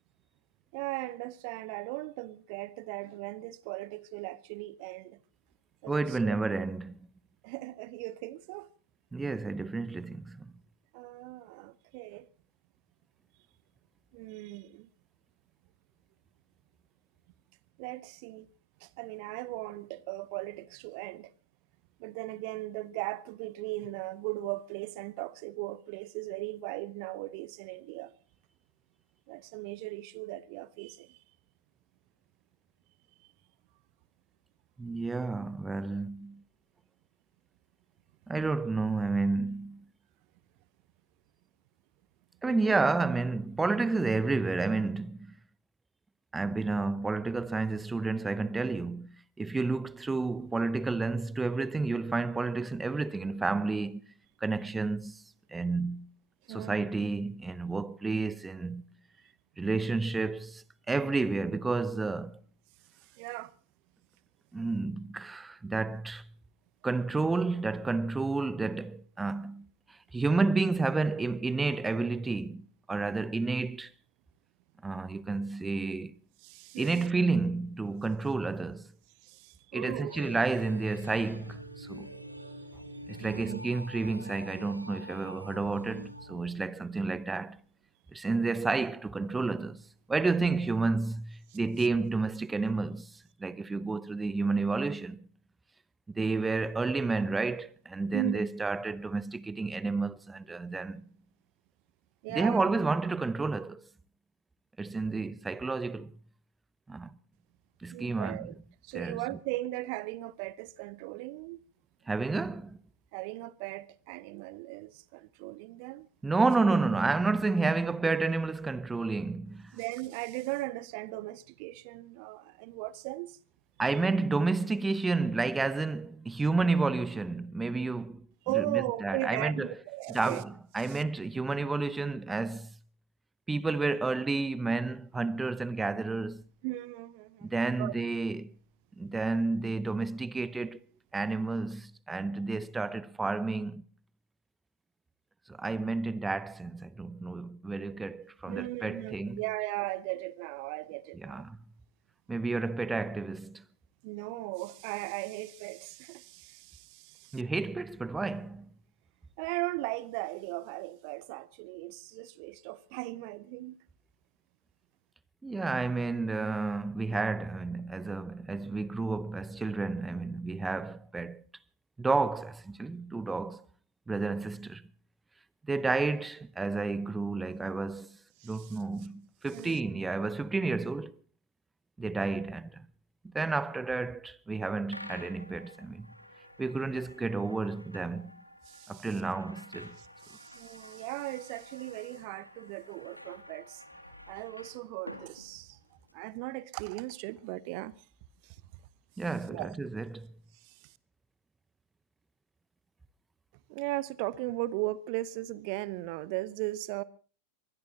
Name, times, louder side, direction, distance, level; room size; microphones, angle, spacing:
voice 1, 0.7-5.2 5.8-6.4 7.4-8.7 10.9-12.3 14.1-14.9 17.8-18.5 18.8-21.3 22.0-28.1 29.3-31.2 42.4-42.7 56.5-56.9 63.0-63.5 76.4-77.1 79.2-80.2 82.4-82.7 83.2-83.6 91.5-91.6 98.1-98.5 102.2-102.7 107.9-108.5 108.8-111.6 113.1-116.1 119.7-123.4 128.4-130.4 130.8-131.0 136.6-137.5 137.8-137.9 148.5-151.5 154.0-157.4 159.4-163.8 178.4-178.8 179.5-179.8 188.7-189.2 190.0-193.8 194.3-195.8 196.1-197.9 198.4-198.6 199.5-199.7 200.5-201.0 203.7-207.0, right 19 dB, 45° right, 0.8 m, -37 dB
voice 2, 5.9-7.0 9.1-10.5 34.8-36.4 38.3-39.8 42.4-45.3 46.3-54.0 54.4-55.2 55.5-56.1 56.5-58.9 59.6-62.4 64.5-66.3 66.8-73.9 74.8-76.1 76.8-78.9 79.7-82.1 83.1-87.6 88.1-89.8 90.1-95.3 96.1-101.0 102.3-103.9 104.8-106.1 106.9-107.1 107.8-108.4 108.9-109.2 112.1-112.8 116.2-119.7 123.8-128.3 128.6-129.7 130.1-132.7 133.5-136.4 137.4-138.5 139.0-140.8 141.1-143.8 145.5-149.4 151.2-151.6 152.3-153.6 157.3-158.7 165.4-171.4 172.0-173.6 174.1-174.8 175.7-178.2 178.4-181.2 182.0-182.9 183.3-186.1 186.6-188.3 188.9-190.0 199.2-200.3, right 3 dB, 10° right, 0.8 m, -31 dB
sound 1, 80.1-87.1, right 1 dB, 85° right, 2.3 m, -46 dB
sound 2, 184.9-196.1, left 1 dB, 90° left, 2.0 m, -50 dB
24.0 x 21.0 x 2.8 m
figure-of-eight pair, 90°, 0 cm